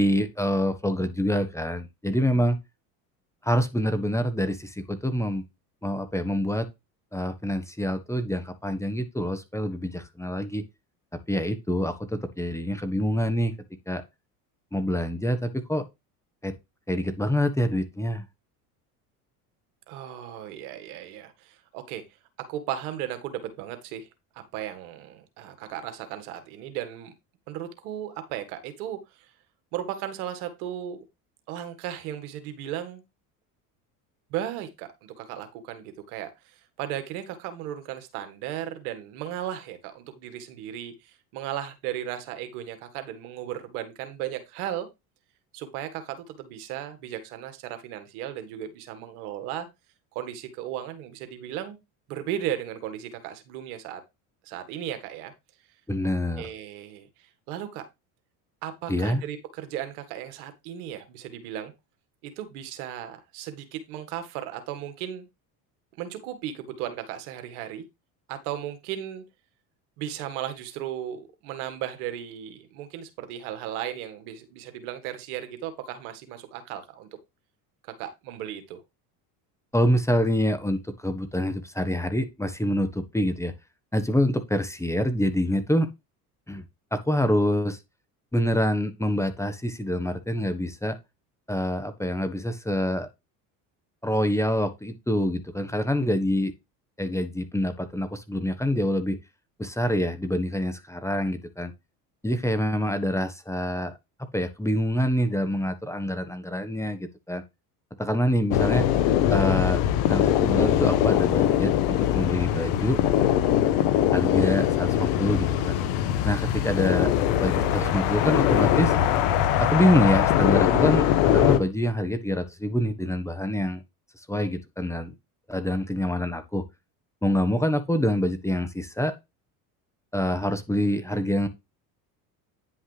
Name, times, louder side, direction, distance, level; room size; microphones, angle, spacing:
voice 1, 0.0-2.6 3.4-5.4 5.8-6.7 7.1-10.6 11.3-13.5 13.9-14.0 14.7-15.8 16.4-16.5 16.9-18.2 55.9-56.4 58.9-59.2 79.7-83.5 83.9-85.9 86.5-86.6 86.9-87.8 88.3-90.9 91.5-93.1 94.0-96.5 97.0-99.2 99.6-101.7 102.2-103.9 104.3-107.4 108.0-108.9 109.3-109.8 110.1-113.0 114.1-115.8 116.2-117.1 117.4-118.9 119.6-123.8 124.2-125.1 125.5-126.6 127.2-129.1 130.1-131.5, equal, 5° left, 1.2 m, -26 dB
voice 2, 19.9-22.0 22.4-24.1 24.4-27.1 27.5-29.3 29.7-31.0 31.5-33.0 34.3-44.9 45.5-49.7 50.2-51.8 52.1-54.0 54.5-55.3 56.0-57.8 58.6-61.7 62.2-65.3 66.0-67.8 68.3-69.2 70.0-77.1 78.0-78.8 117.8-117.9, right 11 dB, 75° right, 1.8 m, -36 dB
sound 1, 108.5-121.6, left 11 dB, 70° left, 1.2 m, -22 dB
9.7 x 5.6 x 3.3 m
hypercardioid pair, 85°, 44 cm